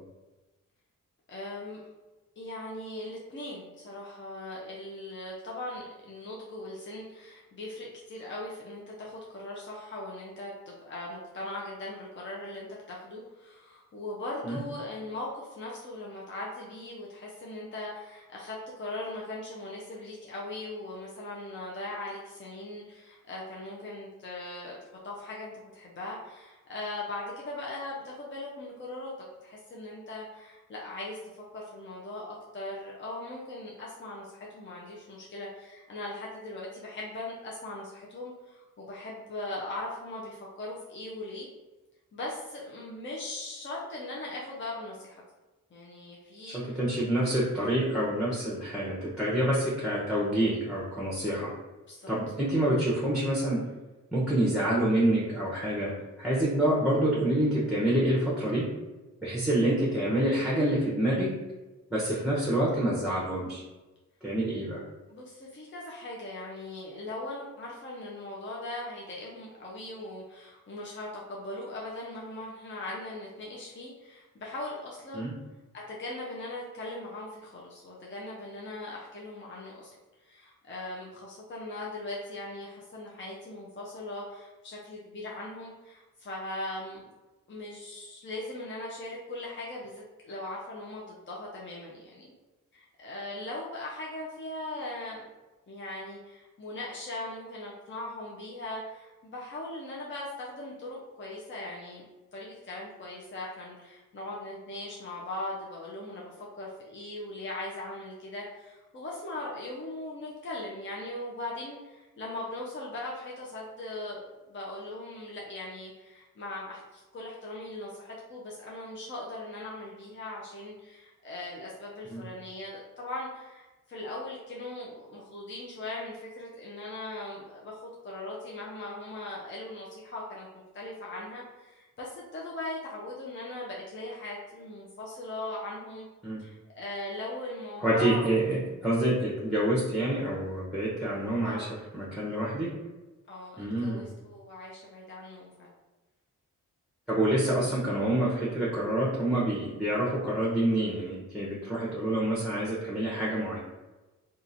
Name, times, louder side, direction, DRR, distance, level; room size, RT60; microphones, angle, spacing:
voice 1, 1.3-1.9 2.4-24.8 25.0-29.1 29.4-31.2 31.5-41.5 42.1-45.2 45.7-46.8 51.9-52.1 65.1-75.3 75.9-87.1 87.5-92.3 92.7-95.2 95.7-102.0 102.3-130.5 130.7-136.1 136.4-138.2 141.4-141.7 143.3-145.7, left 2 dB, 35° left, -4 dB, 0.6 m, -39 dB
voice 2, 46.5-51.5 52.1-53.6 54.1-55.9 56.2-58.6 59.2-61.3 61.9-63.6 64.2-64.8 75.1-75.3 122.1-122.2 136.2-136.4 137.8-141.7 141.9-142.7 143.6-144.0 147.1-153.6, right 1 dB, ahead, -7 dB, 0.7 m, -27 dB
2.9 x 2.4 x 2.5 m, 1.1 s
cardioid pair, 60°, 33 cm